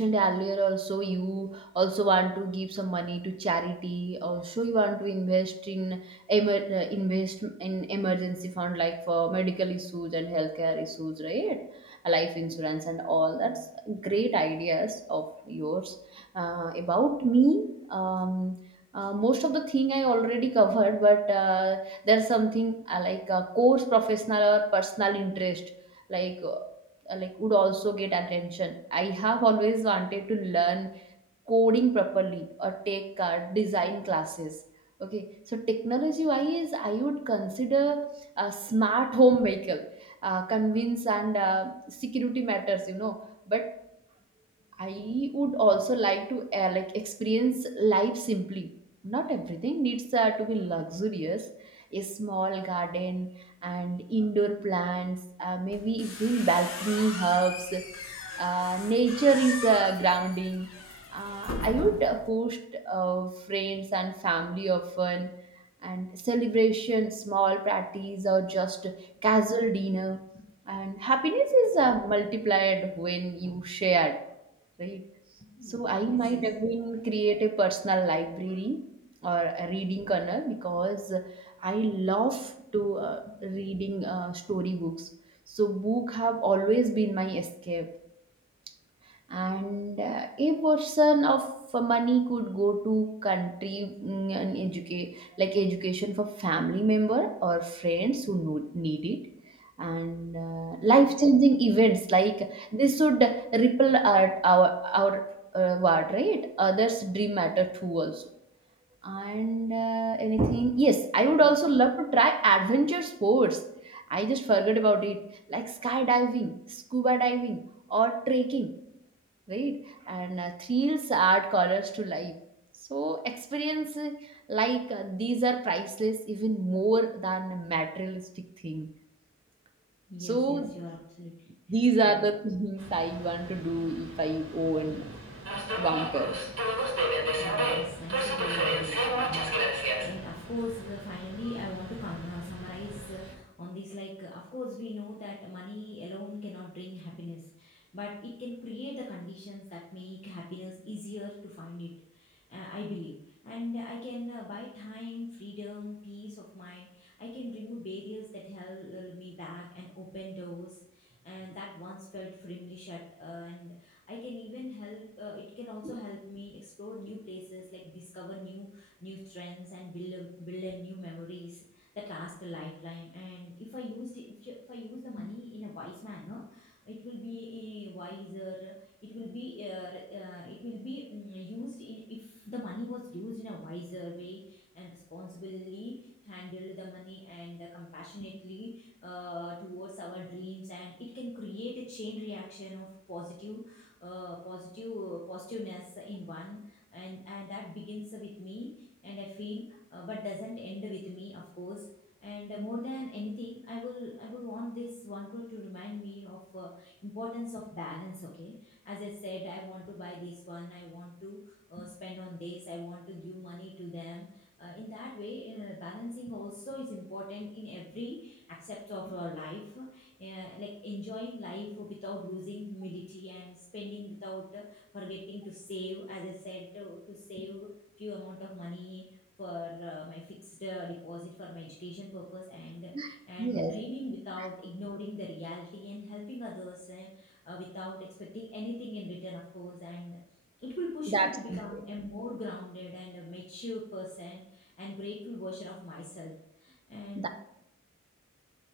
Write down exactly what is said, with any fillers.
And earlier also you also want to give some money to charity, also you want to invest in emer- uh, invest in emergency fund like for medical issues and healthcare issues, right? Life insurance and all. That's great ideas of yours. Uh, about me, um, uh, most of the thing I already covered, but uh, there's something uh, like a course professional or personal interest, like uh, uh, like would also get attention. I have always wanted to learn coding properly or take uh, design classes. Okay, so technology wise, I would consider a smart home vehicle, uh, convince and uh, security matters, you know. But I would also like to uh, like experience life simply. Not everything needs uh, to be luxurious. A small garden and indoor plants, uh, maybe even balcony herbs. Uh, nature is uh, grounding. Uh, I would uh, host uh, friends and family often, and celebration, small parties, or just casual dinner. And happiness is uh, multiplied when you share, right? So I Yes, might yes. again create a personal library or a reading corner because I love to uh, reading uh, storybooks. So book have always been my escape, and uh, a portion of money could go to country mm, and educate like education for family member or friends who no- need it, and uh, life changing events like this should ripple out our our uh, what, right? Others dream matter too also. And uh, anything, yes, I would also love to try adventure sports. I just forgot about it, like skydiving, scuba diving, or trekking, right? And uh, thrills add colors to life. So experience uh, like uh, these are priceless, even more than a materialistic thing. Yes, yes, So you're absolutely these are right. the things I want to do if I own one car. Yeah, that's that's a very very uh, like of course the finally I want to come, uh, summarize uh, on this. Like uh, of course we know that money alone cannot bring happiness, but it can create the conditions that make happiness easier to find it, uh, I believe. And I can uh, buy time, freedom, peace of mind. I can remove barriers that held me back and open doors and that once felt firmly shut. Uh, and I can even help, uh, it can also help me explore new places, like discover new new strengths and build a, build a new memories that last a lifetime. And if i used it, if, you- if I use the money in a wise manner, it will be uh, wiser. It will be uh, uh, it will be mm, used in, if the money was used in a wiser way and responsibly handled the money and uh, compassionately uh, towards our dreams, and it can create a chain reaction of positive uh, positive positiveness in one. And and that begins with me, and I feel, uh, but doesn't end with me, of course. And uh, more than anything, i will i will want this one crore to remind me of uh, importance of balance. Okay, as I said, I want to buy this one, I want to uh, spend on this, I want to give money to them. Uh, in that way, uh, balancing also is important in every aspect of our life, uh, like enjoying life without losing humility, and spending without uh, forgetting to save. As I said, to, to save few amount of money for uh, my fixed uh, deposit for my education purpose, and and Yes. dreaming without ignoring the reality, and helping others uh, uh, without expecting anything in return, of course. And it will push me That's to become a more grounded and a mature person and grateful version of myself. that. And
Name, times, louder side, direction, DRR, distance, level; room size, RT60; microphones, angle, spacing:
voice 1, 0.0-18.6 18.9-25.6 26.1-26.7 27.1-30.9 31.5-34.5 35.0-38.0 38.4-43.2 43.5-43.7 44.8-48.7 49.0-51.5 51.9-53.3 53.6-57.9 58.4-60.7 61.1-65.3 65.8-68.9 69.2-70.2 70.7-74.2 74.8-75.0 75.7-78.8 79.2-85.1 85.5-87.9 89.3-99.2 99.6-105.2 105.5-108.3 109.0-115.2 115.5-117.6 117.9-118.7 119.5-122.4 122.9-128.9 130.3-130.7 131.7-135.0 135.8-136.4 165.8-165.9 232.9-233.1 233.4-233.7 241.1-241.6 247.2-247.3, right 3 dB, 25° right, 9 dB, 0.3 m, -27 dB
Squeaky Bathroom Door, 55.7-62.3, left 4 dB, 75° left, 0.8 m, -38 dB
voice 2, 70.0-70.5 75.5-76.5 83.3-83.5 100.8-101.1 111.2-111.5 130.1-131.3 131.7-132.3 134.7-135.1 135.5-135.6 137.2-201.9 202.2-227.7 228.0-240.2 240.6-247.3, left 1 dB, 30° left, -4 dB, 0.7 m, -42 dB
Subway metro underground, 132.8-143.3, right 1 dB, 70° right, 1.6 m, -33 dB
7.3 x 3.1 x 4.8 m, 0.80 s
head